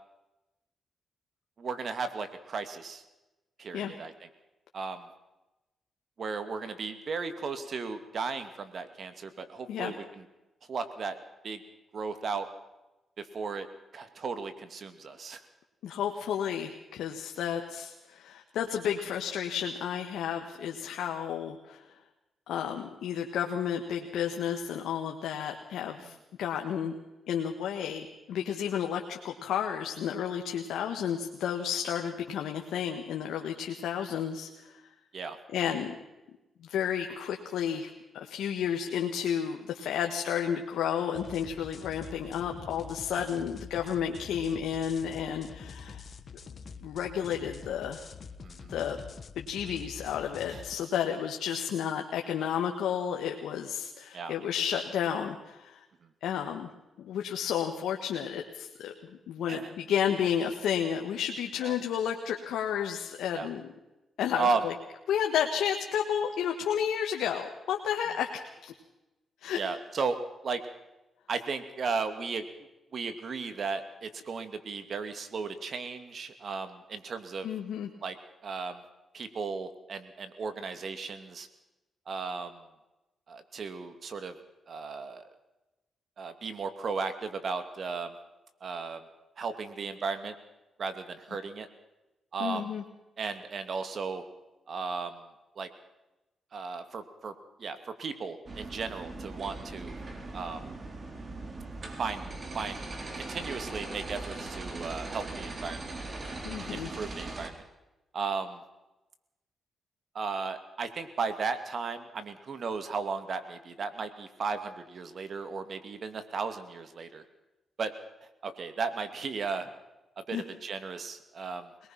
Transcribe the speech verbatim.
we're going to have like a crisis period, yeah. I think, um, where we're going to be very close to dying from that cancer, but hopefully yeah. we can pluck that big growth out before it totally consumes us. Hopefully, because that's that's a big frustration I have, is how um, either government, big business, and all of that have gotten in the way, because even electrical cars in the early two thousands, those started becoming a thing in the early two thousands. Yeah. And very quickly, a few years into the fad starting to grow and things really ramping up, all of a sudden the government came in and regulated the the bejeebies out of it, so that it was just not economical. It was yeah. it was shut down, um, which was so unfortunate. It's when it began being a thing that we should be turned into electric cars, and yeah. and I was um, like, we had that chance a couple, you know, twenty years ago. What the heck? Yeah. So, like, I think uh, we we agree that it's going to be very slow to change um, in terms of mm-hmm. like uh, people and and organizations um, uh, to sort of uh, uh, be more proactive about uh, uh, helping the environment rather than hurting it, um, mm-hmm. and and also. Um, like uh, for for yeah for people in general to want to um, find find continuously make efforts to uh, help the environment, mm-hmm. improve the environment. Um, uh, I think by that time, I mean, who knows how long that may be? That might be five hundred years later, or maybe even a thousand years later. But okay, that might be a, a bit of a generous. Um,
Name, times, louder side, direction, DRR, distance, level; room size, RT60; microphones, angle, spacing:
voice 1, 1.6-3.0 3.6-4.1 4.7-5.1 6.2-10.2 10.7-11.2 11.4-11.6 11.9-12.5 13.2-13.7 13.9-15.4 26.0-26.1 35.1-35.4 43.1-43.3 48.4-48.7 50.5-50.6 54.1-54.3 59.5-59.7 61.6-61.8 63.3-63.5 64.4-64.6 69.6-70.2 70.4-70.6 71.3-72.5 72.9-77.5 78.0-78.2 78.4-78.8 79.1-81.5 82.1-82.6 83.3-84.3 84.7-85.3 86.2-88.1 88.6-89.0 89.4-90.4 90.8-91.7 92.3-92.8 93.2-94.2 94.7-95.2 95.6-95.7 96.5-97.3 97.6-100.0 100.3-100.6 102.0-102.3 102.5-102.9 103.2-105.8 106.7-107.6 108.1-108.6 110.1-117.2 117.8-117.9 118.4-119.7 120.2-121.7, right 4 dB, 55° right, 9 dB, 2.4 m, -35 dB
voice 2, 15.8-21.8 22.5-26.9 27.3-34.8 35.5-35.9 36.7-46.0 46.8-48.1 48.7-49.0 49.4-55.8 56.2-56.7 57.0-63.7 64.2-64.7 65.1-68.7 69.4-69.6 77.4-77.9 92.4-92.8 106.4-106.9 120.3-120.4, left 8 dB, 85° left, 2 dB, 1.7 m, -32 dB
sound 1, 41.1-50.7, left 5 dB, 55° left, 1.3 m, -46 dB
sound 2, 98.5-107.5, right 2 dB, 40° right, 3.9 m, -40 dB
22.0 x 20.0 x 5.9 m, 1.0 s
cardioid pair, 75°, 0 cm